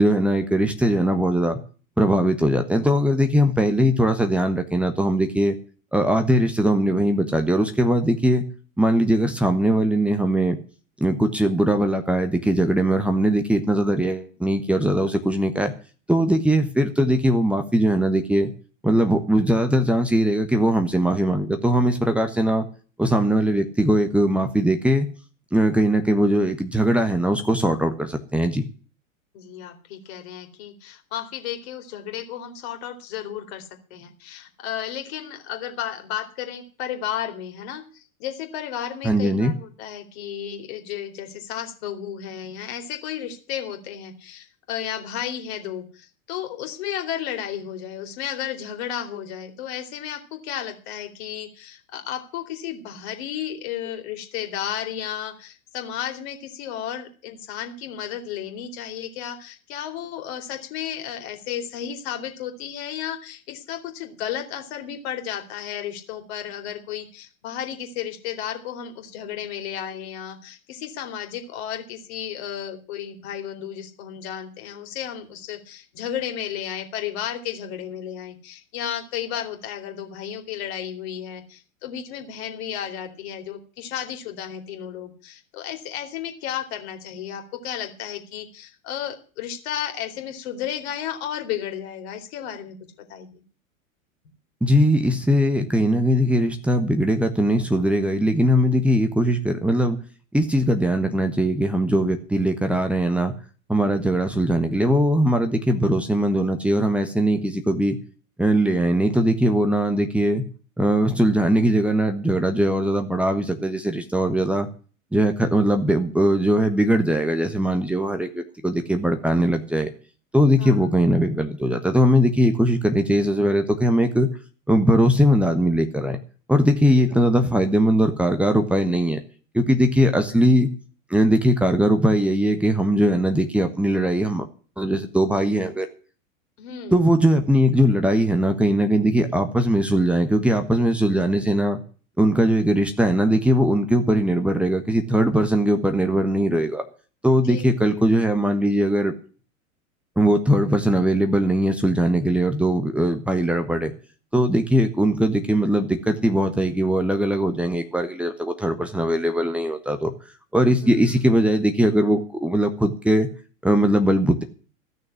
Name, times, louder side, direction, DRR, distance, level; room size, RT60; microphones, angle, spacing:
voice 1, 0.0-1.6 2.0-5.6 5.9-8.4 8.8-10.6 11.0-15.7 16.1-18.5 18.8-22.7 23.0-25.1 25.5-28.6 39.0-39.5 94.6-100.0 100.3-103.3 103.7-108.0 108.4-110.4 110.8-114.7 115.1-119.9 120.3-124.3 124.7-126.2 126.5-129.2 129.5-130.7 131.1-134.5 134.8-135.9 136.9-141.8 142.2-146.8 147.2-149.1 150.2-153.9 154.3-160.1 160.5-163.3 163.6-164.4, equal, 5° right, 6 dB, 1.3 m, -20 dB
voice 2, 29.3-93.4 104.0-104.2 120.6-120.9 126.9-127.2 130.2-130.5 136.6-137.0 147.4-148.3 160.8-161.3, left 10 dB, 50° left, 6 dB, 2.9 m, -33 dB
14.5 x 6.6 x 9.9 m, 0.39 s
figure-of-eight pair, 100°, 42 cm